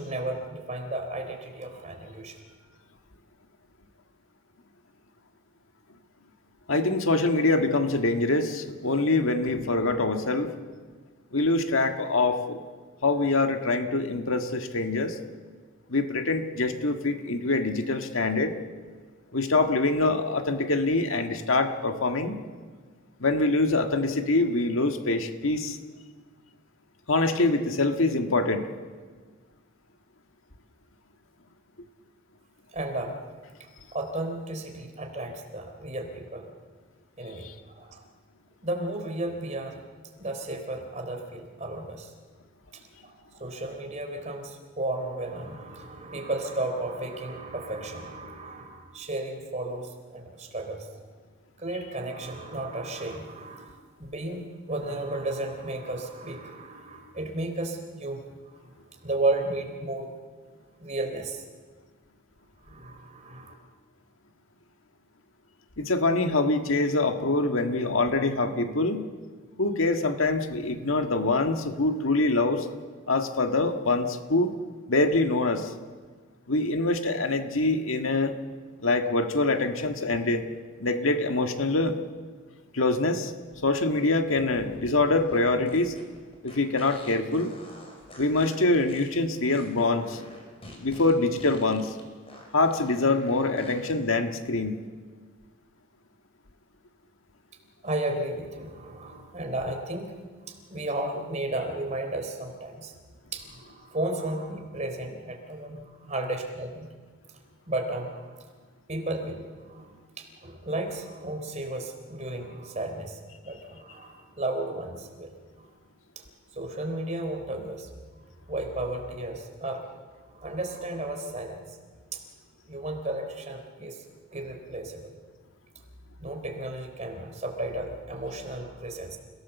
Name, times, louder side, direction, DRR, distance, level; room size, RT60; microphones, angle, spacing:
voice 1, 0.0-2.4 32.7-33.2 33.9-36.5 37.2-38.1 38.6-39.8 40.2-42.1 42.7-51.0 51.6-60.1 60.8-61.4 62.6-63.5 97.8-100.1 100.5-102.9 103.3-106.9 107.7-108.5 108.9-115.7 116.2-116.3 116.5-117.9 118.5-119.8 120.3-121.8 122.1-122.2 122.7-124.0 124.3-125.2 126.2-129.2, right 2 dB, 35° right, 4 dB, 3.6 m, -34 dB
voice 2, 6.7-10.5 11.3-12.6 13.0-15.2 15.9-18.6 19.3-22.4 23.2-25.8 27.1-28.7 37.4-37.5 65.8-69.1 69.6-72.7 73.1-74.5 74.9-75.7 76.5-78.3 78.8-80.4 80.8-82.0 82.7-83.3 83.6-85.9 86.4-87.5 88.2-90.2 90.8-91.9 92.5-94.8, left 2 dB, 80° left, 6 dB, 1.7 m, -25 dB
sound 1, 84.3-93.9, left 1 dB, 30° left, 5.1 m, -48 dB
29.5 x 18.0 x 7.2 m, 1.5 s
head